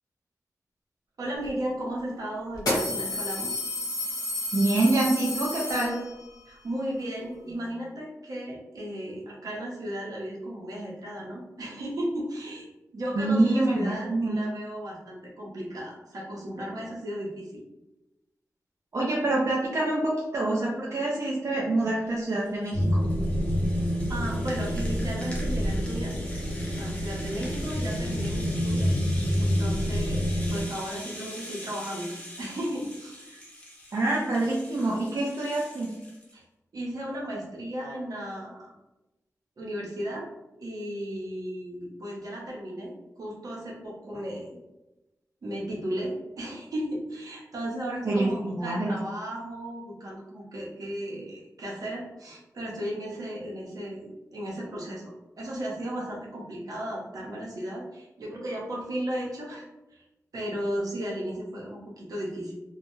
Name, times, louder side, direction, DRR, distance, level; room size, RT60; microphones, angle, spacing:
voice 1, 1.2-3.5 6.5-12.7 12.9-17.6 23.7-26.1 26.7-29.0 29.3-33.4 36.3-36.4 36.7-38.7 39.6-40.3 40.6-44.5 45.4-60.0 60.3-62.5, equal, 75° right, -4 dB, 0.8 m, -35 dB
sound 1, 1.5-1.6 2.5-6.3, left 2 dB, 90° left, 0.8 m, -31 dB
voice 2, 4.5-6.0 13.2-14.4 18.9-23.0 33.9-35.9 48.1-48.9, right 2 dB, 55° right, -4 dB, 0.4 m, -26 dB
Rattle (instrument), 22.1-36.3, left 1 dB, 20° left, 0.6 m, -44 dB
sound 2, 22.7-30.6, equal, 65° left, 0.8 m, -27 dB
2.2 x 2.1 x 3.0 m, 1.0 s
wide cardioid pair, 115°, 6 cm